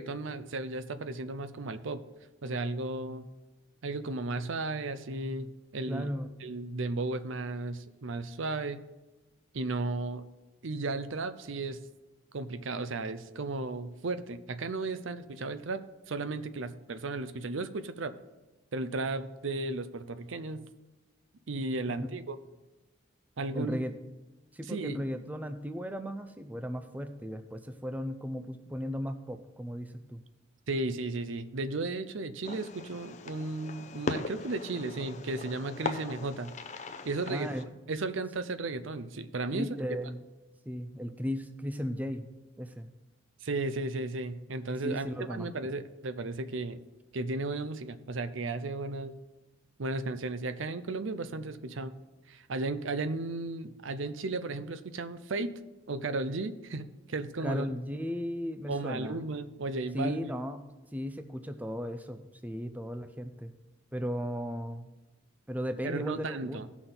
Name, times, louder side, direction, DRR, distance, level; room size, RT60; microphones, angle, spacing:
voice 1, 0.0-2.0 2.4-3.3 3.8-6.1 6.4-8.8 9.5-10.3 10.6-11.8 12.3-18.1 18.7-20.7 21.5-22.4 23.4-23.8 24.6-25.0 30.7-36.5 37.0-37.5 37.9-39.7 43.4-46.8 47.1-49.1 49.8-51.9 52.3-55.6 55.9-57.7 58.7-60.3 65.8-66.7, right 3 dB, 70° right, 12 dB, 0.6 m, -34 dB
voice 2, 5.9-6.3 21.9-22.2 23.5-23.9 24.5-30.2 37.3-37.6 39.5-40.2 40.7-42.3 42.6-42.9 44.8-45.5 57.4-59.2 59.9-60.6 60.9-63.5 63.9-64.9 65.5-66.6, equal, 10° right, 8 dB, 0.4 m, -36 dB
Fireworks, 32.4-37.6, left 3 dB, 35° left, 0.6 m, -39 dB
16.5 x 6.0 x 3.9 m, 1.1 s
head